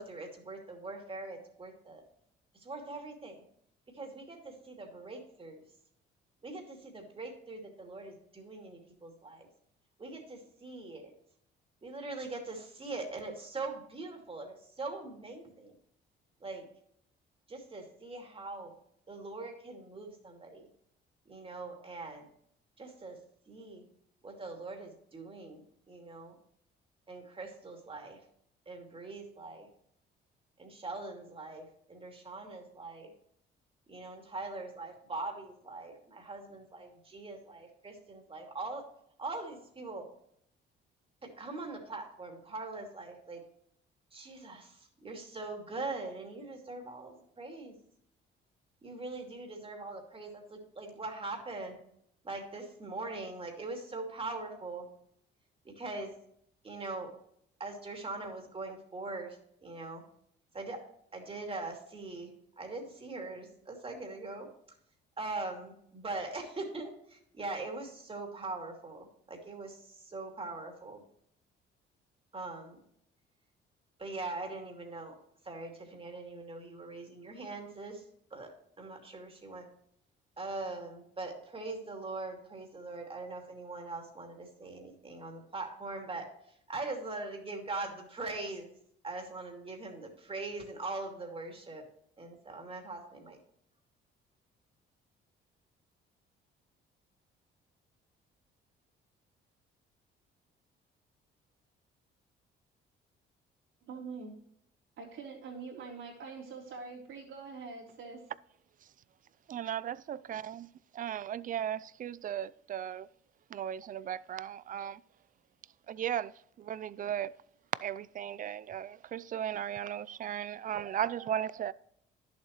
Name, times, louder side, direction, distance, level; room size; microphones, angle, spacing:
voice 1, 0.0-2.0 2.6-3.4 4.0-5.6 6.4-9.5 10.0-11.1 11.8-15.7 16.4-16.6 17.5-18.7 19.1-20.7 21.3-22.3 22.8-23.2 23.5-23.8 24.2-26.3 27.1-28.2 28.7-29.7 30.6-33.1 33.9-38.8 39.2-40.1 41.2-43.4 44.1-44.8 45.0-47.8 48.8-51.8 52.2-54.8 55.6-56.1 56.6-57.1 57.6-59.4 59.6-60.0 60.5-60.8 61.1-64.5 65.2-71.0 72.3-72.8 74.0-75.1 75.5-78.0 78.3-78.5 78.8-79.7 80.4-86.3 86.7-88.7 89.0-91.8 92.2-93.4, right 3 dB, 25° right, 2.6 m, -42 dB
voice 2, 103.9-104.3 105.0-108.2, right 4 dB, 75° right, 3.4 m, -44 dB
voice 3, 109.5-110.7 110.9-113.1 113.5-115.0 115.9-116.3 116.6-117.3 117.8-121.7, right 10 dB, 40° right, 0.4 m, -36 dB
11.0 x 7.3 x 3.0 m
cardioid pair, 90°, 21 cm